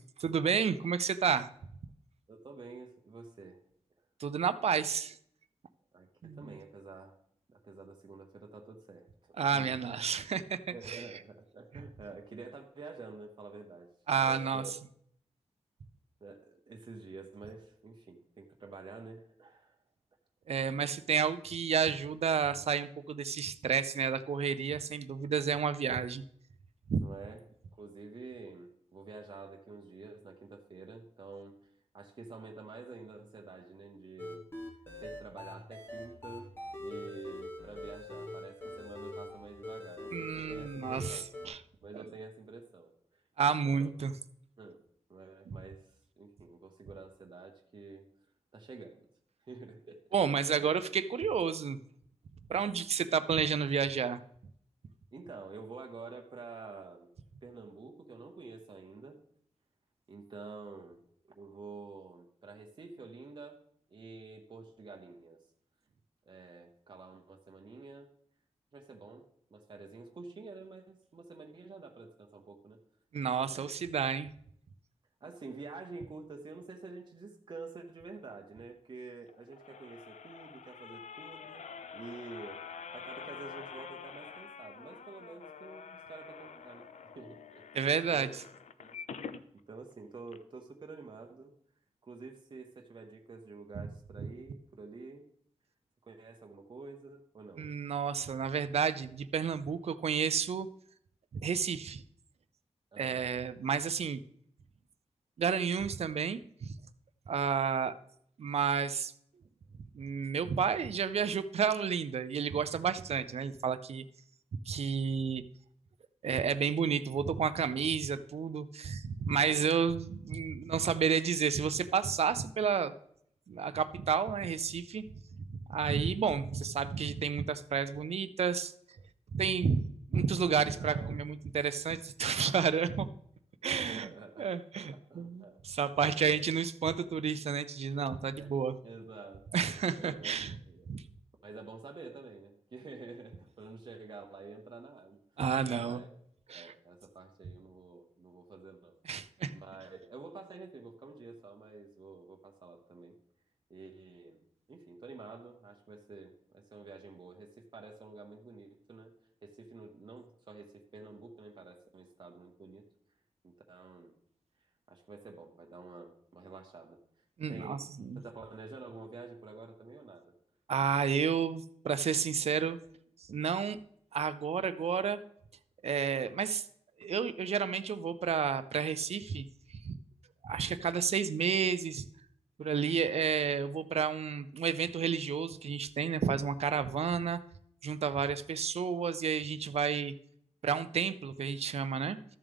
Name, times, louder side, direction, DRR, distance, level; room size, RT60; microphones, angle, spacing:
voice 1, 0.2-1.5 4.2-5.2 6.2-6.5 9.4-10.6 10.9-11.0 14.1-14.8 20.5-26.2 26.9-27.1 40.1-41.6 43.4-44.1 45.5-45.6 50.1-51.8 52.5-54.2 73.1-74.3 87.7-88.4 94.2-94.3 97.6-100.7 101.3-102.0 103.0-104.2 105.4-106.7 107.3-107.9 108.4-109.1 109.9-114.0 114.7-115.4 116.2-122.9 123.5-125.0 125.4-128.7 129.3-133.1 133.6-134.1 134.4-138.8 139.5-140.6 140.9-141.0 145.4-146.0 146.5-146.7 149.1-149.5 167.4-168.2 170.7-172.8 173.2-173.8 174.1-175.2 175.8-176.6 177.0-179.9 180.4-182.1 182.6-187.4 187.8-190.1 190.6-192.4, right 6 dB, 65° right, 13 dB, 0.5 m, -31 dB
voice 2, 2.3-3.6 5.9-7.2 7.5-9.8 10.7-14.7 16.2-19.8 27.0-27.4 27.8-34.5 35.0-41.3 41.8-43.9 44.6-44.8 45.1-48.1 48.5-49.0 49.4-50.0 50.6-50.7 55.1-57.1 57.4-59.2 60.1-61.0 61.4-63.6 63.9-65.4 66.3-68.1 68.7-69.3 69.5-72.8 73.4-73.7 75.2-81.6 81.9-86.9 87.1-87.6 88.1-88.4 88.8-89.3 89.7-91.5 92.0-95.3 96.0-97.7 102.9-103.3 126.2-126.3 129.6-129.8 130.7-131.1 133.8-134.5 134.7-135.6 136.0-136.5 138.3-138.5 138.8-140.4 140.6-140.9 141.4-145.2 145.8-146.1 146.5-149.0 149.5-153.1 153.7-159.1 159.4-162.8 163.4-164.1 164.9-167.0 167.5-167.9 168.2-170.3, right 4 dB, 40° right, 2 dB, 0.8 m, -49 dB
sound 1, 34.2-41.5, left 1 dB, 20° left, 1.4 m, -44 dB
door creak, 79.3-89.4 89.9-90.0 90.3-90.4, left 6 dB, 85° left, 0.6 m, -47 dB
13.5 x 7.1 x 3.5 m, 0.67 s
wide cardioid pair, 180°, 12 cm